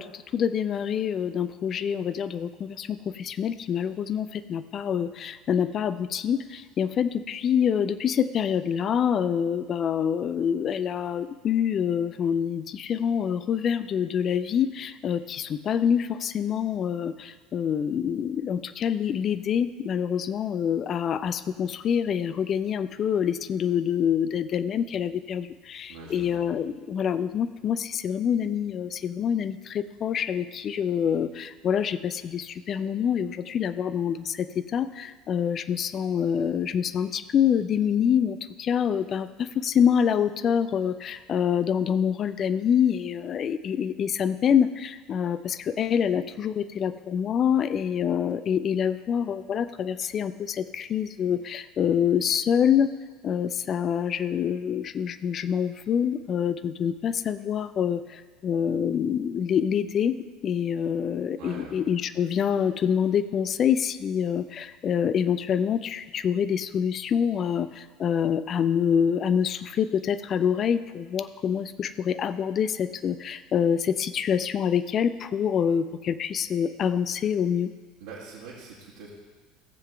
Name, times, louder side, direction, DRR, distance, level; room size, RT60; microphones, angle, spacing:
voice 1, 0.0-52.9 53.2-60.2 60.4-77.7, left 8 dB, 40° left, 13 dB, 0.4 m, -26 dB
voice 2, 25.9-26.4 61.4-61.7 78.0-79.1, right 4 dB, 65° right, -8 dB, 1.9 m, -43 dB
14.5 x 7.5 x 3.3 m, 1.4 s
figure-of-eight pair, 65°, 0 cm